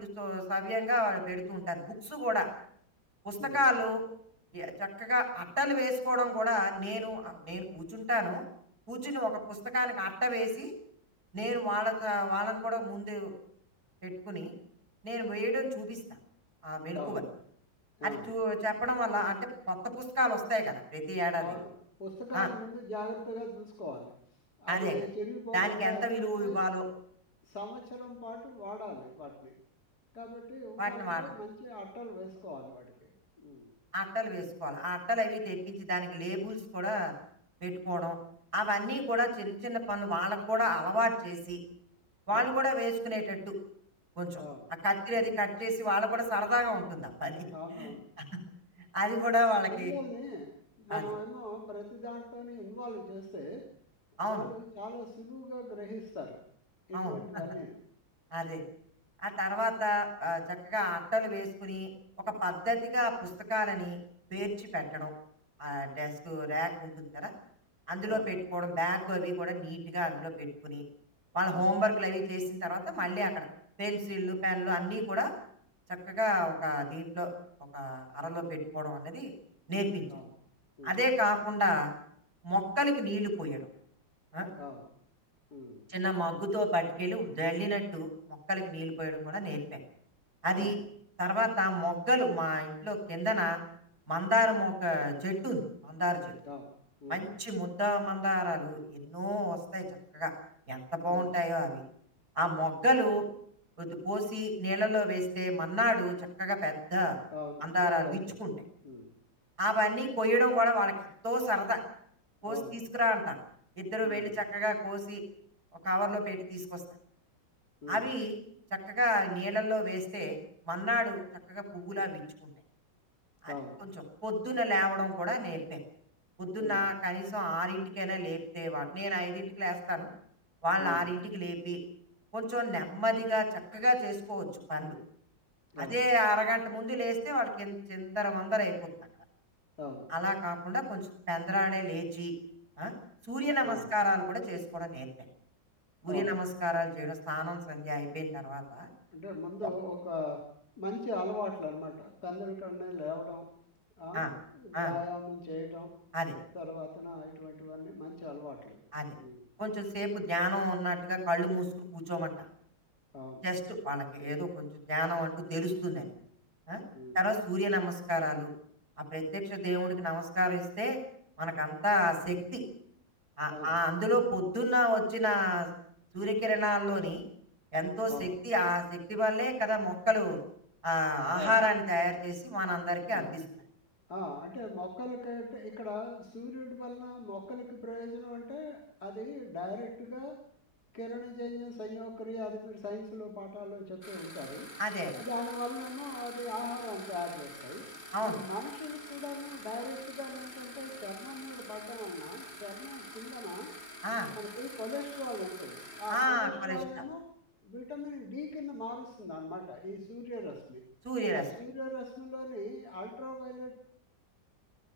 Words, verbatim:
సవ్యంగా వాళ్ళు పెడుతూ ఉంటారు. బుక్స్ కూడా పుస్తకాలు చక్కగా అట్టలు వేసుకోవడం కూడా నేను నేను కూర్చుంటాను. కూర్చుని ఒక పుస్తకానికి అట్ట వేసి నేను వాళ్ళ వాళ్ళని కూడా ముందు పెట్టుకుని నేను వేయడం చూపిస్తాను ఆ మెలకువలు. అది చూ చెప్పడం వల్ల అంటే కొత్త పుస్తకాలు వస్తాయి కదా ప్రతి ఏడాది, జాగ్రత్తగా చూసుకోవాలి. అదే దానికి ఎంత విలువ ఇవ్వాలో సంవత్సరం పాటు వాడాలి వాటిని. కాబట్టి వాటిని వాడాలి, మంచి అట్టలు వేసుకోవాలి, వాటికి అట్టలు వేసుకోవాలి. ఆ అట్టలు అవి తెప్పించి దానికి లేబుల్స్ కూడా పెట్టుకోవడం, అవన్నీ కూడా చిన్న చిన్న పనులు వాళ్ళకు కూడా అలవాటు చేసి వాళ్ళు కూడా వేసుకునేటట్టు కొంచెం ఆ కత్తిరి అది కట్ చేసి వాళ్ళకు కూడా సరదాగా ఉంటుంది ఆ పని. అది కూడా వాళ్ళకి ప్రతి దాంట్లోనే ఇన్వాల్వ్ చేస్తే అవును చాలా సులువుగా గ్రహిస్తారు. అవును అదే. ఆ తర్వాత చక్కగా అట్టలు వేసుకుని ఒక పద్ధతిగా పుస్తకాలని పేర్చి పెట్టడం, ఆ డెస్క్ ర్యాక్ ఉంటుంది కదా అందులో పెట్టుకోవడం, బ్యాగ్ అవి కూడా నీట్గా అందులో పెట్టుకుని వాళ్ళ హోంవర్క్లు అవి చేసిన తర్వాత మళ్ళీ అక్కడ పెన్సిళ్ళు పెన్లు అన్నీ కూడా చక్కగా ఒక దీంట్లో ఒక అరలో పెట్టుకోవడం అనేది నేర్పించాం. అదే కాకుండా మొక్కలకి నీళ్లు పోయడం, చిన్న మగ్గుతో పట్టుకెళ్ళి జల్లినట్టు మొక్కలకి నీళ్లు పోయడం కూడా నేర్పాను. అది తర్వాత మొగ్గలు మా ఇంట్లో కిందన మందార మొక్క చెట్టు ఉంది, మందార చెట్టు మంచి ముద్ద మందారాలు ఎన్నో వస్తాయి చక్కగా, ఎంత బాగుంటాయో అవి. ఆ మొగ్గలు పోసి నీళ్ళలో వేస్తే మన్నాడు చక్కగా పెద్ద మందారాలు విచ్చుకుంటాయి. అవన్నీ కొయ్యడం కూడా వాళ్ళకి ఎంతో సరదా. కోసి తీసుకురా అంటారు, ఇద్దరు వెళ్ళి చక్కగా కోసి ఒక కవర్లో పెట్టి తీసుకొస్తారు. అవి చక్కగా నీళ్ళల్లో వేస్తే మన్నాడు చక్కగా పువ్వులా విచ్చుకుంటాయి. అది కొంచెం పొద్దున లేవడం కూడా నేర్పాను. పొద్దున్న కనీసం ఆరింటికైనా లేపితే వాడు, నేను ఐదింటికి లేస్తాను, వాళ్ళు ఆరింటికి లేపి కొంచెం నెమ్మదిగా చక్కగా చేసుకోవచ్చు పనులు. అదే అరగంట ముందు లేస్తే వాళ్ళకి చిందర మందర అయిపోతుంది అక్కడ. అలా కాకుండా కొంచెం పెందరాడే లేచి సూర్య నమస్కారాలు కూడా చేసుకోవడం నేర్పాను. సూర్య నమస్కారాలు చేయడం స్నానం సంధ్య అయిపోయిన తర్వాత అంటే ముందు ఒక మంచి అలవాట్లు అనమాట. పెందరికనే లేవడం, వ్యాయామం చేయడం, అది తర్వాత ఇటువంటివన్నీ మంచి అలవాట్లు. అది కొంచెం సేపు ధ్యానం ఉన్నట్టుగా కళ్ళు మూసుకుని కూర్చోమంట. జస్ట్ వాళ్ళకి ఏదో కొంచెం ధ్యానం అంటూ తెలుస్తుందని. తర్వాత సూర్య నమస్కారాలు, ఆ ప్రత్యక్ష దేవుడికి నమస్కరిస్తే మనకంతా ఆ శక్తి, అందులో పొద్దున్న వచ్చిన సూర్యకిరణాల్లోని ఎంతో శక్తి, ఆ శక్తి వల్లే కదా మొక్కలు ఆ ఆహారాన్ని తయారు చేసి మనందరికీ అందిస్తాయి. అంటే మొక్కలకి ఇక్కడ సూర్యుడి వలన మొక్కలకి ప్రయోజనం అంటే అది డైరెక్ట్గా కిరణజన్య సంయోగక్రియ, అది మీరు సైన్స్లో పాఠాల్లో చెప్తూ ఉంటారు. అదే దానివల్ల అది ఆహారాన్ని తయారు చేస్తాయి. అవును, మనుషులు కూడా డైరెక్ట్గా ఏంటంటే చర్మం మీద పడటం వలన చర్మం కిందన మనకి కొలెస్ట్రాల్ ఉంటుంది. విటమిన్ డి కింద మారుస్తుంది అనమాట ఈ సూర్యరశ్మి. సూర్యరశ్మి సూర్యరశ్మిలోని అల్ట్రావైలెట్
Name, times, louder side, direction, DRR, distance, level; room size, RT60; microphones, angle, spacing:
voice 1, 0.0-2.5 3.2-4.0 4.5-8.4 8.9-10.7 11.3-13.3 14.0-14.5 15.0-16.0 16.6-17.2 18.0-19.4 19.7-21.4 22.3-22.5 24.7-24.9 25.5-26.9 30.8-31.2 33.9-37.1 37.6-38.2 38.5-41.6 42.3-43.6 44.2-44.4 44.8-47.4 47.8-47.9 48.3-48.4 48.9-49.9 50.9-51.0 54.2-54.5 56.9-57.2 58.3-58.6 59.2-61.9 62.3-64.0 64.3-65.1 65.6-67.3 67.9-70.8 71.3-73.4 73.8-75.3 76.1-77.3 77.7-79.3 79.7-80.0 80.8-81.9 82.4-83.6 84.3-84.5 85.9-88.1 88.5-89.8 90.4-90.8 91.2-93.6 94.1-96.2 97.1-99.9 100.1-100.3 100.7-101.8 102.4-103.2 103.8-107.2 107.6-108.5 109.6-111.8 112.4-113.4 113.8-115.2 115.8-116.8 117.9-118.4 118.7-120.4 120.7-121.2 121.5-122.5 123.4-123.5 123.8-123.9 124.2-125.8 126.4-130.1 130.6-131.8 132.3-135.0 135.8-138.8 140.1-141.0 141.3-142.3 142.8-142.9 143.3-145.1 146.0-148.9 154.1-154.3 154.7-154.9 156.1-156.3 158.9-159.2 159.6-162.3 163.4-166.1 166.7-166.8 167.2-168.5 169.1-171.0 171.4-172.6 173.4-175.7 176.1-177.2 177.7-180.4 180.8-183.4 194.8-195.1 198.1-198.4 204.0-204.3 206.1-206.8 211.0-211.4, left 1 dB, 50° right, 7 dB, 7.3 m, -31 dB
voice 2, 18.0-18.3 21.4-24.1 24.6-26.6 27.4-29.5 30.1-33.1 33.4-33.7 42.3-42.5 44.4-44.7 45.2-45.3 47.5-48.1 49.7-53.6 54.2-56.4 56.9-57.8 68.1-68.3 71.5-71.7 80.1-80.3 80.8-81.0 84.6-84.9 85.5-85.9 90.5-90.8 96.5-96.7 97.0-97.3 101.1-101.4 107.3-108.4 108.8-109.1 112.4-112.8 114.0-114.4 117.8-118.1 123.5-123.8 126.6-126.9 130.8-131.1 135.7-136.0 139.8-140.1 143.6-143.9 146.1-146.4 149.1-150.4 150.8-153.5 154.0-155.9 156.5-158.8 159.2-159.5 163.1-163.5 166.9-167.2 173.5-173.8 178.1-178.3 181.3-181.6 183.1-183.3 184.1-190.4 190.9-194.7 195.1-197.8 198.2-203.7 204.3-207.2 207.6-210.8 211.3-213.8, left 2 dB, 55° left, 2 dB, 4.1 m, -40 dB
sound 1, 194.0-206.3, equal, 30° left, 6.2 m, -47 dB
27.0 x 18.5 x 6.5 m, 0.63 s
omnidirectional pair, 2.1 m